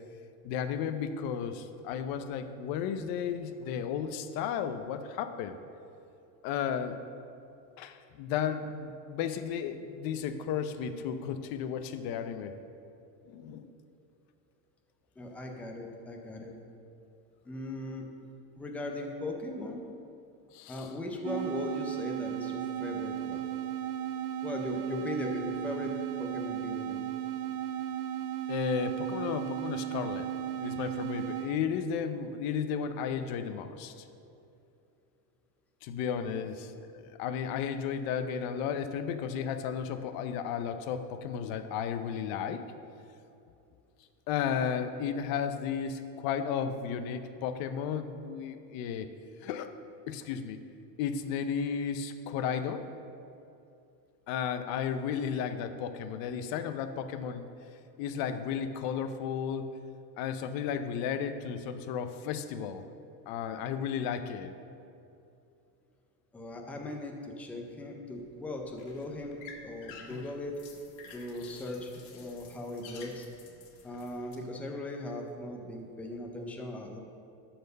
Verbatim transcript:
The anime because I was like, where is the the old style? What happened? Uh, that basically this encouraged me to continue watching the anime. No, I got it. I got it. Mm, regarding Pokemon, uh, which one would you say that is your favorite one? Well, your, your video game, your favorite Pokemon video game. Uh, Pokemon, Pokemon Scarlet is my favorite. It is the it is the one I enjoy the most. To be honest, I mean I enjoyed that game a lot, especially because it has a lot of po- a lot of Pokemon that I really like. Uh, it has this quite of unique Pokemon. We, uh, excuse me. Its name is Koraidon, and I really like that Pokemon. The design of that Pokemon is like really colorful and something like related to some sort of festival. And I really like it. Oh, I I might need to check him to well to Google him or Google it to search well how it looks uh, because I really have not been paying attention a lot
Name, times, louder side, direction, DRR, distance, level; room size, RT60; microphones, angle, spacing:
voice 1, 0.4-5.6 6.4-7.0 7.8-12.5 13.3-13.7 20.5-20.9 28.5-34.0 35.8-42.6 44.3-49.1 49.4-49.7 50.1-50.6 51.0-52.9 54.3-57.5 58.0-59.7 60.2-62.8 63.3-64.5 70.1-70.2 71.4-71.6, left 7 dB, 45° left, 9 dB, 0.7 m, -34 dB
voice 2, 15.2-16.5 17.4-18.1 18.6-19.9 20.7-23.5 24.4-27.0 36.2-36.5 66.3-70.5 71.1-73.3 73.8-77.0, left 2 dB, 5° left, 1 dB, 0.4 m, -38 dB
Flute C Hi Long, 21.2-31.6, right 10 dB, 80° right, 0.7 m, -35 dB
sound 1, 68.2-74.4, left 5 dB, 60° left, 1.6 m, -52 dB
12.0 x 4.4 x 6.6 m, 2.6 s
supercardioid pair, 145°, 49 cm